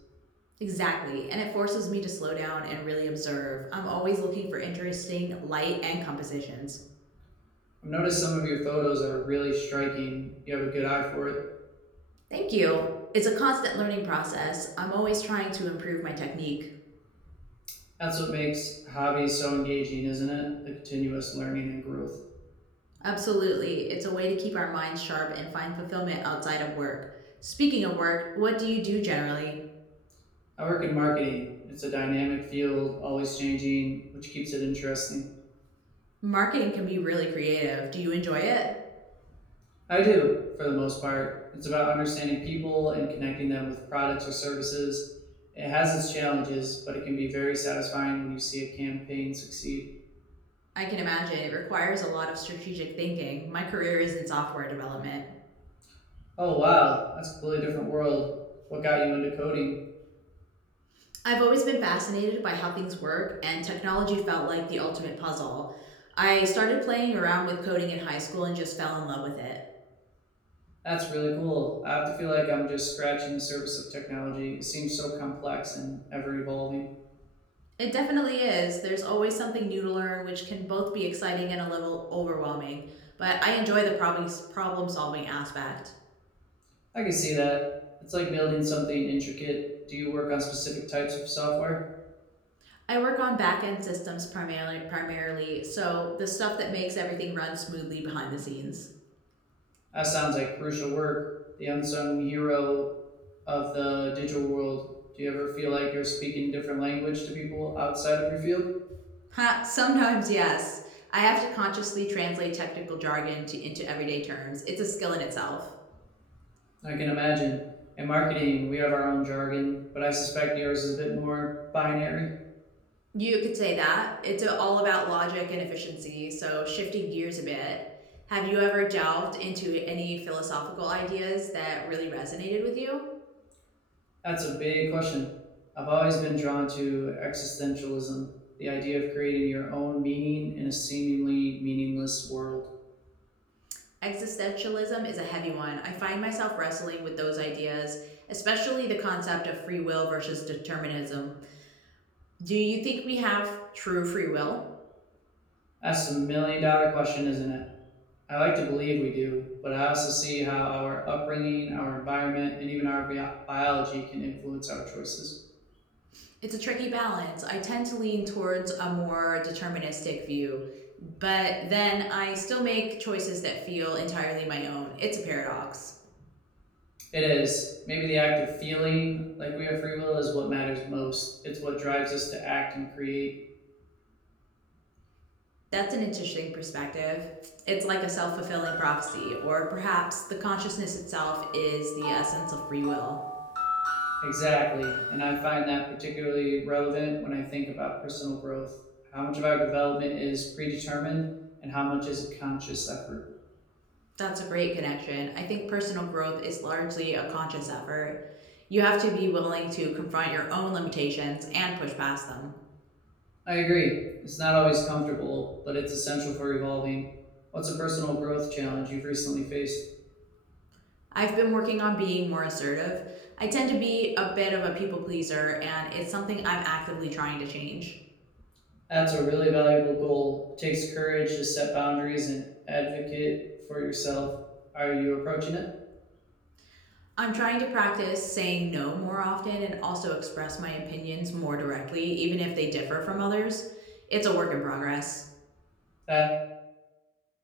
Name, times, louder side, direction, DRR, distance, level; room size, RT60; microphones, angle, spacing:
voice 1, 0.6-6.8 12.3-12.9 13.1-16.7 23.0-27.0 27.4-29.6 36.2-38.7 50.8-55.2 61.2-69.6 77.8-82.8 83.2-85.8 92.7-98.9 109.3-115.7 123.1-127.8 128.3-133.0 144.0-151.7 152.4-154.6 166.1-170.6 171.0-175.9 185.7-187.3 187.7-193.2 204.2-208.2 208.4-212.5 221.1-227.9 237.2-245.2, right 2 dB, 85° right, 2 dB, 0.4 m, -29 dB
voice 2, 7.8-11.4 18.0-22.1 30.6-34.0 34.3-35.2 39.9-40.3 40.6-45.0 45.5-49.8 56.4-58.3 58.7-59.8 70.8-76.9 86.9-87.6 88.1-89.6 89.9-91.8 99.9-101.2 101.6-102.9 103.5-104.8 105.2-108.6 116.8-117.6 118.0-122.3 134.2-135.3 135.7-138.3 138.6-142.6 155.8-157.6 158.3-165.3 177.1-183.3 194.2-198.7 199.1-201.2 201.6-203.2 213.5-213.9 214.2-217.0 217.5-219.8 228.9-233.4 233.7-234.3 234.7-235.6 246.1-246.2, equal, 5° left, -5 dB, 0.5 m, -29 dB
sound 1, 188.4-190.2 191.2-195.5, left 1 dB, 55° right, 0.7 m, -34 dB
2.8 x 2.2 x 2.5 m, 1.0 s
head